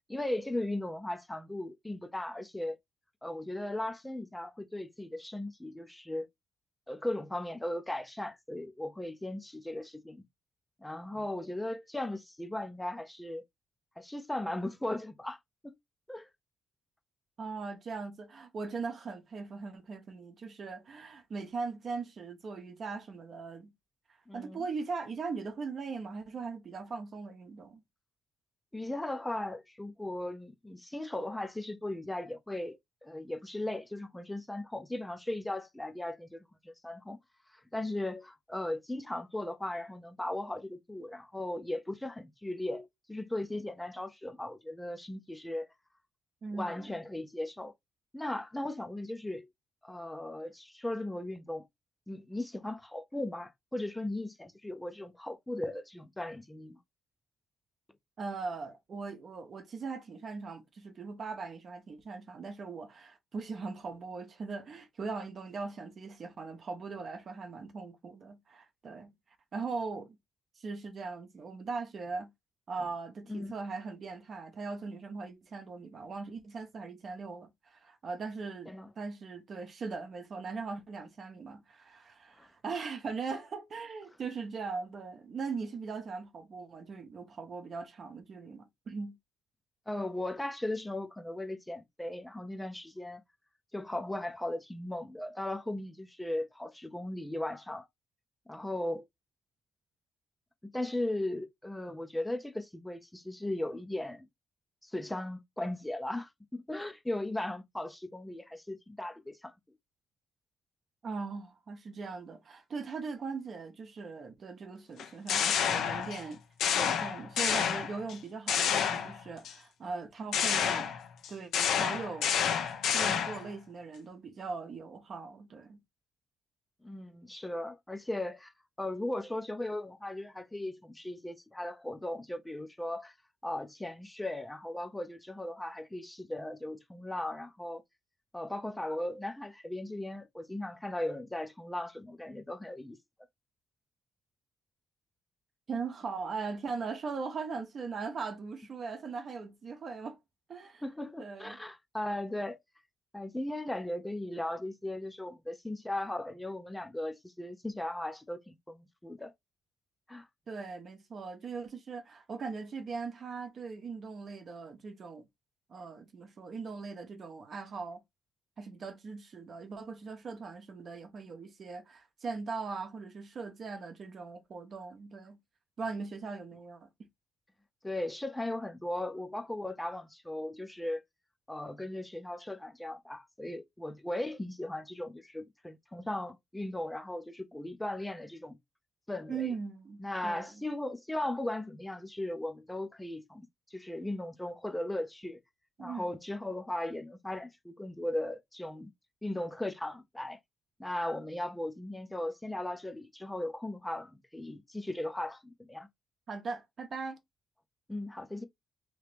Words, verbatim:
因为这个运动的话强度并不大，而且呃，我觉得拉伸一下会对自己的身体就是呃各种方面都有改善，所以我会坚持这个事情。然后我觉得这样的习惯应该还是还是算蛮不错的吧。哦，这样子，我真的很佩服，很佩服你，就是每天坚持做瑜伽什么的。啊，不过嗯。瑜伽，瑜伽你觉得会累吗？还是说还是比较放松的运动？瑜伽的话，如果你你新手的话，其实做瑜伽也会，呃，也不是累，就是浑身酸痛，基本上睡一觉起来，第二天就是浑身酸痛。但是，呃，经常做的话，然后能把握好这个度，然后也不是很剧烈，就是做一些简单招式的话，我觉得身体是完全可嗯。以接受。那那我想问，就是，呃，说了这么多运动，你你喜欢跑步吗？或者说你以前就是有过这种跑步的这种锻炼经历吗？呃，我我我其实还挺擅长，就是比如说八百米时候还挺擅长，但是我不喜欢跑步，我觉得有氧运动一定要选自己喜欢的，跑步对我来说还蛮痛苦的。对，然后其实是这样子，我们大学呃的体嗯测还很变态，他要求女生跑一千多米吧，我忘了是一千四还是一千六了，呃，但是天呐。但是对，是的，没错，男生好像是两千米嘛，哎，反正就是这样。对，那你是比较喜欢跑步吗？就是有跑过比较长的距离吗？呃，我大学的时候可能为了减肥，然后那段时间就跑步还跑得挺猛的，到了后面就是跑十公里一晚上，然后但是呃，我觉得这个行为其实是有一点损伤关节了，因为我一晚上跑十公里还是挺大的一个强度。哦，是这样的，对，它对关节就是的这个损损伤还是有一点点严重的，所以我感觉游泳比较好的地方就是，呃，它会对所有这样做类型的人都比较友好，对。嗯，是的，而且，呃，如果说学会游泳的话，就是还可以从事一些其他的活动，就比如说，呃，潜水，然后包括就之后的话，还可以试着就冲浪，然后，呃，包括法国南海海边这边，我经常看到有人在冲浪什么，我感觉都很有意思的。真好，哎呀，天呐，说的我好想去南法读书呀！现在还有机会吗？对，哎，对，哎，今天感觉跟你聊这些，就是我们的兴趣爱好，感觉我们两个其实兴趣爱好还是都挺丰富的。对，没错，就尤其是我感觉这边他对运动类的这种，呃，怎么说，运动类的这种爱好还是比较支持的，就包括学校社团什么的，也会有一些剑道啊，或者是射箭的这种活动。对，不知道你们学校有没有？对，社团有很多，我包括我打网球，就是呃跟着学校社团这样打，所以我我也挺喜欢这种就是崇崇尚运动，然后就是鼓励锻炼的这种氛围。嗯，那对。希望希望不管怎么样，就是我们都可以从就是运动中获得乐趣，然后嗯。之后的话也能发展出更多的这种运动特长来。那我们要不今天就先聊到这里，之后有空的话我们可以继续这个话题，怎么样？好的，拜拜。嗯，好，再见。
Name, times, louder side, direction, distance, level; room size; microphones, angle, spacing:
voice 1, 0.1-2.8 3.2-6.3 6.9-10.2 10.8-13.4 14.0-15.7 16.1-16.3 24.3-24.7 28.7-37.2 37.5-45.7 46.5-47.7 48.1-49.5 49.8-51.7 52.1-56.8 73.3-73.5 78.7-78.9 82.4-82.5 89.9-93.2 93.7-97.9 98.5-99.1 100.7-104.3 104.8-109.5 126.8-128.5 128.8-133.1 133.4-137.8 138.3-143.0 150.8-152.6 153.1-159.3 160.1-160.3 177.8-181.0 181.5-188.6 189.1-189.5 190.0-195.4 195.8-198.9 199.2-200.4 200.8-205.9 207.9-208.4, left 1 dB, 10° left, 0.6 m, -37 dB
voice 2, 17.4-23.7 24.3-27.8 46.4-47.0 58.2-69.1 69.5-70.2 70.6-72.3 72.7-89.2 111.0-116.4 116.7-121.0 121.3-122.4 122.9-125.8 145.7-150.2 150.5-150.8 151.2-151.6 160.5-165.3 165.7-168.0 168.6-175.4 175.8-176.9 189.3-190.6 195.8-196.1 206.3-207.2, right 4 dB, 50° right, 0.8 m, -40 dB
sound 1, 115.0-116.3 116.6-118.1 118.5-119.5 120.3-123.5, left 8 dB, 80° left, 0.7 m, -29 dB
3.0 x 2.8 x 3.3 m
cardioid pair, 90°, 0 cm